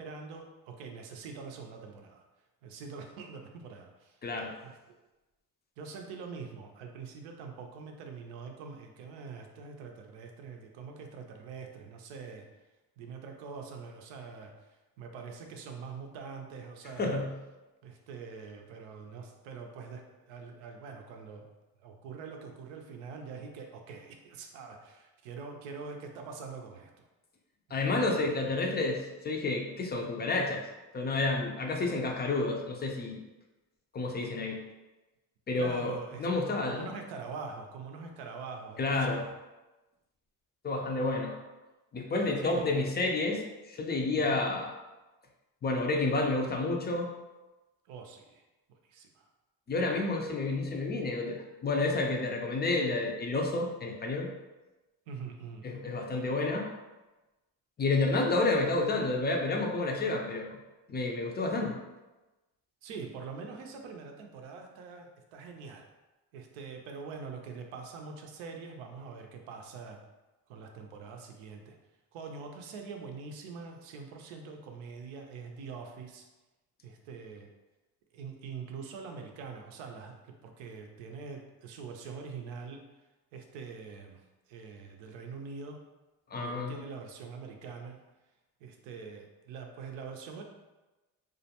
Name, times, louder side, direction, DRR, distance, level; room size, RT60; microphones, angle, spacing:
voice 1, 0.0-2.2 2.6-4.2 4.6-5.0 5.8-12.5 13.0-14.5 15.0-17.2 17.8-21.5 21.8-26.9 27.7-28.1 28.4-28.5 35.6-36.3 36.7-39.2 42.4-42.7 44.3-44.4 47.9-48.4 48.9-49.3 55.1-55.6 62.8-65.8 66.3-70.0 70.5-71.8 72.1-76.2 76.8-77.5 78.1-82.8 83.3-84.2 84.5-85.8 86.3-88.0 88.6-90.4, right 5 dB, 85° right, 3 dB, 0.6 m, -44 dB
voice 2, 4.2-4.5 17.0-17.3 27.7-30.6 30.9-33.1 33.9-34.6 35.5-36.9 38.8-39.2 40.6-41.4 41.9-44.7 45.6-47.1 49.7-54.3 55.6-56.7 57.8-60.6 60.9-61.8 86.3-86.8, left 2 dB, 25° left, 2 dB, 0.3 m, -30 dB
2.4 x 2.1 x 2.8 m, 1.1 s
supercardioid pair, 65°, 46 cm